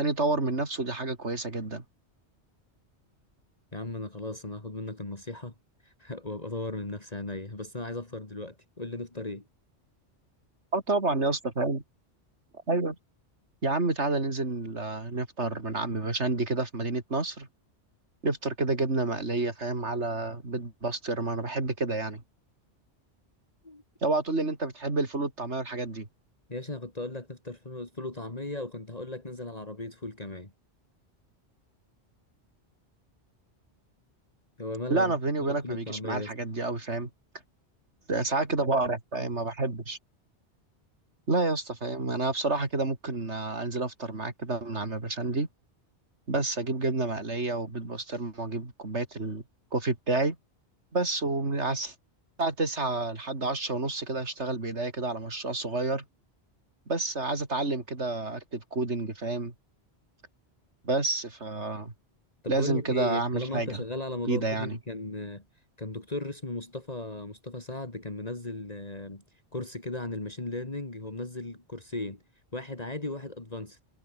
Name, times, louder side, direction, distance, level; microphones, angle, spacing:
voice 1, 0.0-1.8 10.7-11.8 12.7-13.0 13.6-17.5 18.2-22.2 24.0-26.1 34.9-37.1 38.1-40.0 41.3-45.5 46.3-49.4 49.7-50.4 50.9-51.9 52.4-56.0 56.9-59.5 60.8-61.9 62.5-63.8 64.3-64.8, right 2 dB, 75° right, 4.0 m, -29 dB
voice 2, 3.7-5.5 5.8-9.4 23.6-23.8 26.5-30.5 34.6-35.2 35.5-36.3 62.4-65.4 65.8-69.2 69.5-72.2 72.5-73.8, left 2 dB, 35° left, 2.8 m, -36 dB
omnidirectional pair, 1.2 m